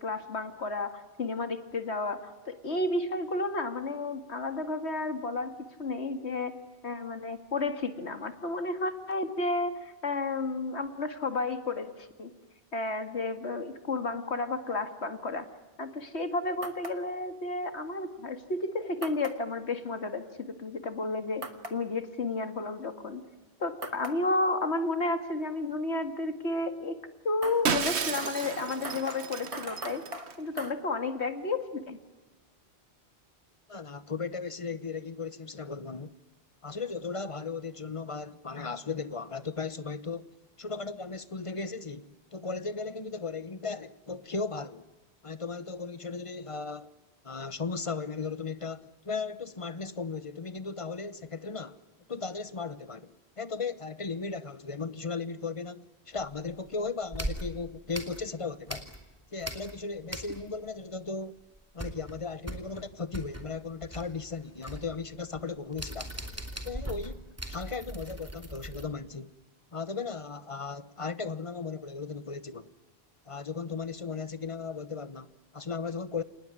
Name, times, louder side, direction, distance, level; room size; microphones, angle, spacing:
voice 1, 0.0-5.5 5.8-6.5 6.8-12.3 12.7-15.5 15.8-23.2 23.6-27.0 27.2-30.0 30.4-32.0, left 2 dB, 90° left, 2.3 m, -32 dB
sound 1, 16.6-16.9 19.0-19.3 21.4-21.7 23.8-24.1 27.4-30.7, right 1 dB, 30° right, 2.0 m, -40 dB
Shatter, 27.7-30.3, right 6 dB, 85° right, 1.4 m, -32 dB
voice 2, 33.7-36.1 36.6-40.3 40.6-44.9 45.2-46.9 47.2-51.8 52.1-58.9 59.3-61.4 61.7-66.1 66.6-69.3 69.7-72.7 73.3-76.2, left 4 dB, 30° left, 1.0 m, -36 dB
sound 2, 56.2-56.7 57.1-59.1 59.4-60.7 61.0-61.1 61.4-68.8, right 1 dB, 15° right, 2.9 m, -40 dB
27.5 x 19.5 x 9.8 m
omnidirectional pair, 1.1 m